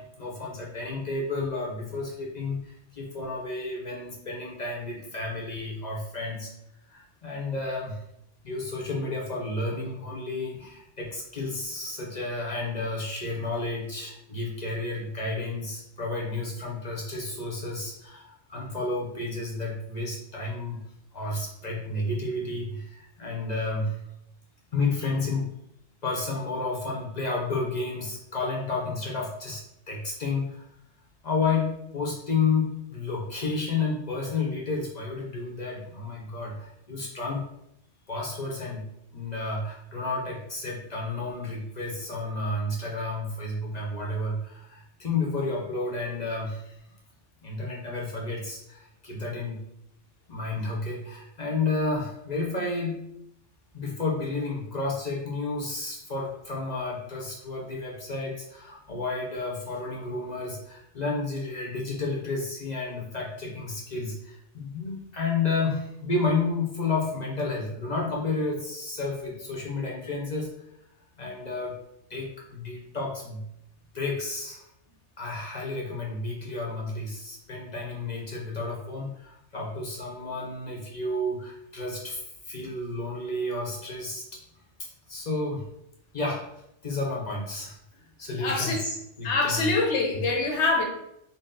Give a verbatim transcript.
No phones at dining table or before sleeping. Keep phone away when spending time with family or friends. And uh, use social media for learning only, tech skills such a, and uh, share knowledge, give career guidance, provide news from trusted sources, unfollow pages that waste time or spread negativity, and um, meet friends in person more often, play outdoor games, call and talk instead of just texting, avoid posting location and personal details. Why would you do that? Oh my god. Use strong passwords and uh, do not accept unknown requests on uh, Instagram, Facebook, and whatever. Think before you upload, and uh, internet never forgets. Keep that in mind, okay? And uh, verify before believing. Cross-check news for from uh, trustworthy websites. Avoid uh, forwarding rumors. Learn gi- digital literacy and fact-checking skills. And uh, be mindful of mental health. Do not compare yourself with social media influencers, and uh, take detox breaks. I highly recommend weekly or monthly. Spend time in nature without a phone. Talk to someone if you just feel lonely or stressed. So, yeah, these are my points. Solutions. Absolutely. You can. Absolutely. There you have it.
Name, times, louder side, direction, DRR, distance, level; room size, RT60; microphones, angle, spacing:
voice 1, 0.0-6.5 6.9-8.0 8.4-20.8 21.1-24.0 24.7-25.5 26.0-30.6 31.2-37.4 38.1-38.8 39.1-46.7 47.4-49.6 50.3-53.1 53.7-70.5 71.2-71.8 72.1-73.4 73.9-74.6 75.2-84.2 85.1-85.6 86.1-86.4 86.8-87.7 88.2-89.7 90.1-90.3, left 3 dB, 45° left, -2 dB, 0.7 m, -31 dB
voice 2, 88.4-88.8 89.2-90.8, left 3 dB, 70° left, 1 dB, 1.1 m, -25 dB
4.0 x 2.0 x 3.8 m, 0.78 s
omnidirectional pair, 1.2 m